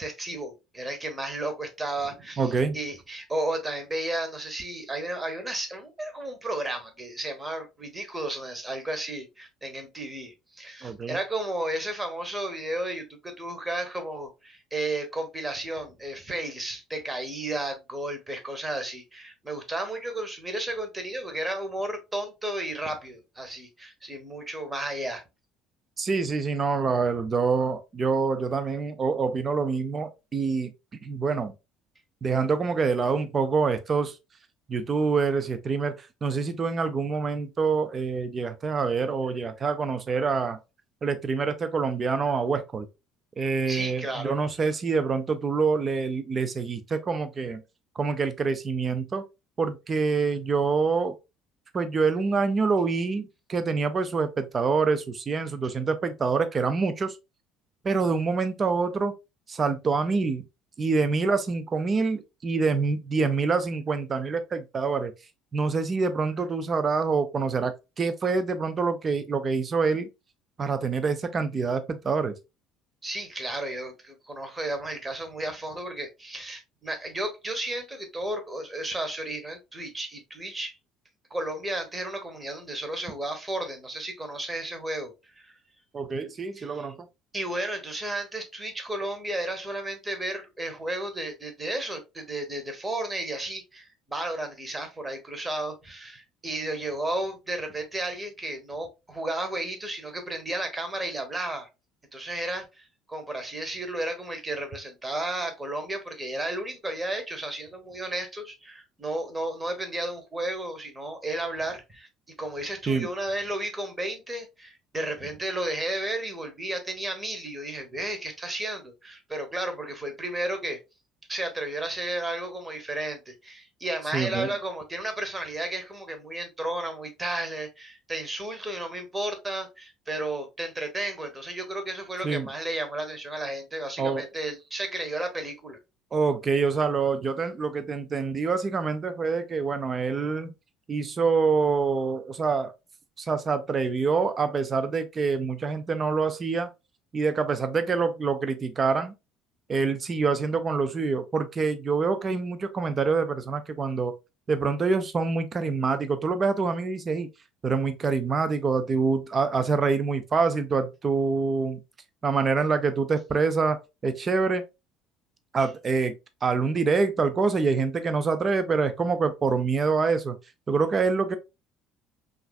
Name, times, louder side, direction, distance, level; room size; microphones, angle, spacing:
voice 1, 0.0-25.2 43.7-44.5 73.0-80.8 81.3-85.5 86.5-86.9 87.3-101.7 102.1-112.1 112.4-120.8 121.3-135.8 165.6-165.7, right 1 dB, 20° right, 0.9 m, -33 dB
voice 2, 2.4-2.8 10.8-11.2 26.0-30.7 31.0-31.5 32.2-34.2 34.7-40.6 41.0-42.9 43.4-47.6 48.0-49.2 49.6-51.2 51.7-57.1 57.8-59.1 59.5-60.4 60.8-65.1 65.5-70.1 70.6-72.4 85.9-87.1 112.9-113.1 124.1-124.5 132.2-132.5 134.0-134.3 136.1-140.5 140.9-142.7 143.2-146.7 147.1-149.1 149.7-154.2 154.5-157.3 157.6-161.8 162.2-164.6 165.5-166.1 166.4-170.4 170.7-171.4, right 4 dB, 35° right, 0.5 m, -26 dB
3.1 x 2.5 x 2.3 m
figure-of-eight pair, 55°, 0 cm